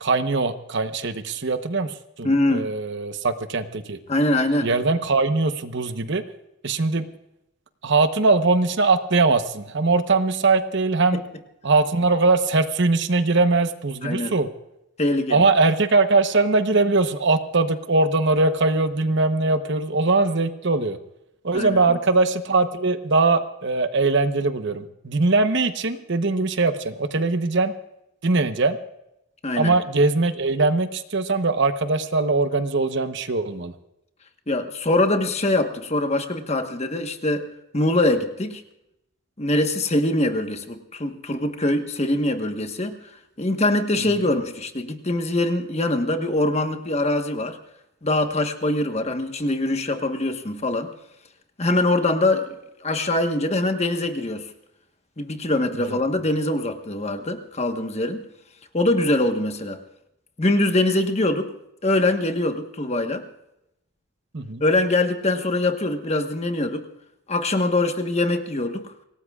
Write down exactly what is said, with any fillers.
kaynıyor kay- şeydeki suyu hatırlıyor musun? Hmm. Ee, Saklıkent'teki. Aynen aynen. Yerden kaynıyor su buz gibi. E şimdi hatun alıp onun içine atlayamazsın. Hem ortam müsait değil hem hatunlar o kadar sert suyun içine giremez. Buz gibi Aynen. su. Ama Tehlikeli. erkek arkadaşlarınla girebiliyorsun. Atladık oradan oraya kayıyor bilmem ne yapıyoruz. O zaman zevkli oluyor. O yüzden ben Aynen. arkadaşlı tatili daha e, eğlenceli buluyorum. Dinlenme için dediğin gibi şey yapacaksın. Otele gideceksin, dinleneceksin. Ama Aynen. gezmek, eğlenmek istiyorsan böyle arkadaşlarla organize olacağın bir şey olmalı. Ya sonra da biz şey yaptık. Sonra başka bir tatilde de işte Muğla'ya gittik. Neresi? Selimiye bölgesi. Bu Tu- Turgutköy Selimiye bölgesi. İnternette Hı şey hı. görmüştük işte. Gittiğimiz yerin yanında bir ormanlık bir arazi var. Dağ, taş, bayır var. Hani içinde yürüyüş yapabiliyorsun falan. Hemen oradan da aşağı inince de hemen denize giriyorsun. Bir, bir Hı kilometre hı. falan da denize uzaklığı vardı kaldığımız yerin. O da güzel oldu mesela. Gündüz denize gidiyorduk. Öğlen geliyorduk Tuğba'yla. Hı hı. Öğlen geldikten sonra yatıyorduk, biraz dinleniyorduk. Akşama doğru işte bir yemek yiyorduk.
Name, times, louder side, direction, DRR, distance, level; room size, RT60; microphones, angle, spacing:
voice 1, 0.0-4.0 4.6-6.2 6.6-7.1 7.8-11.2 11.6-14.5 15.3-21.0 21.4-27.7 28.2-28.8 29.6-33.7 55.9-56.0 64.3-64.6, right 3 dB, 55° right, 9 dB, 1.0 m, -21 dB
voice 2, 2.2-2.7 4.1-4.7 11.1-11.2 14.0-14.3 15.0-15.4 21.5-22.0 29.4-29.7 34.5-37.4 37.7-38.6 39.4-43.0 43.4-47.6 48.0-50.9 51.6-52.5 52.8-54.5 55.2-58.2 58.7-59.8 60.4-61.5 61.8-63.3 64.6-66.9 67.3-68.9, left 2 dB, 30° left, 6 dB, 1.3 m, -23 dB
25.5 x 18.5 x 2.4 m, 0.84 s
head